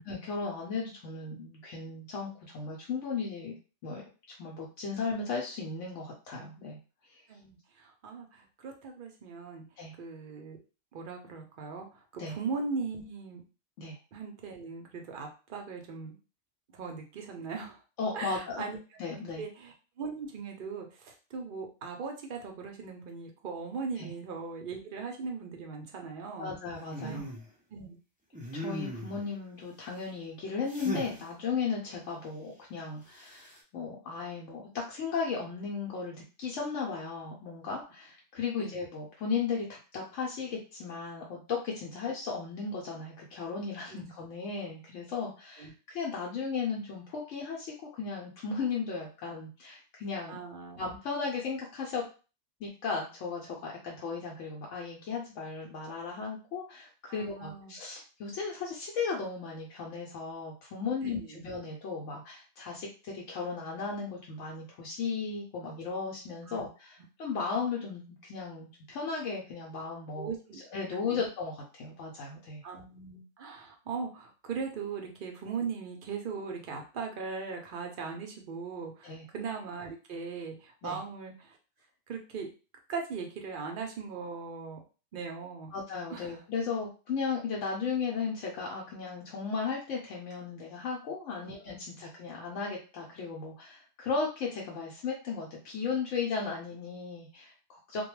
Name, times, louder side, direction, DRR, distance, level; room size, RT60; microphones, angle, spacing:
voice 1, 0.0-3.5 3.8-4.0 4.4-6.8 7.1-7.2 9.8-9.9 12.2-12.4 13.8-14.0 18.0-18.6 19.0-19.4 24.0-24.1 26.4-27.3 28.5-50.4 50.8-52.0 52.6-70.3 70.7-72.6 79.0-79.2 80.8-81.0 85.7-98.0, left 5 dB, 85° left, -2 dB, 0.9 m, -36 dB
voice 2, 7.3-9.6 10.0-10.6 10.9-13.4 14.1-16.2 16.7-17.8 18.1-18.8 19.4-26.6 27.0-27.2 27.7-28.0 38.6-38.7 45.6-45.7 50.3-50.8 57.1-57.7 61.0-61.4 66.5-66.6 70.2-70.6 71.0-71.2 72.6-81.6 82.1-82.5 82.9-84.8 85.1-85.7 86.1-86.4 91.4-91.6, right 5 dB, 55° right, 3 dB, 0.7 m, -39 dB
sound 1, 26.9-27.5 28.3-29.3 30.7-31.2 33.2-33.6, equal, 15° right, 0.3 m, -38 dB
2.2 x 2.2 x 3.0 m, 0.34 s
omnidirectional pair, 1.2 m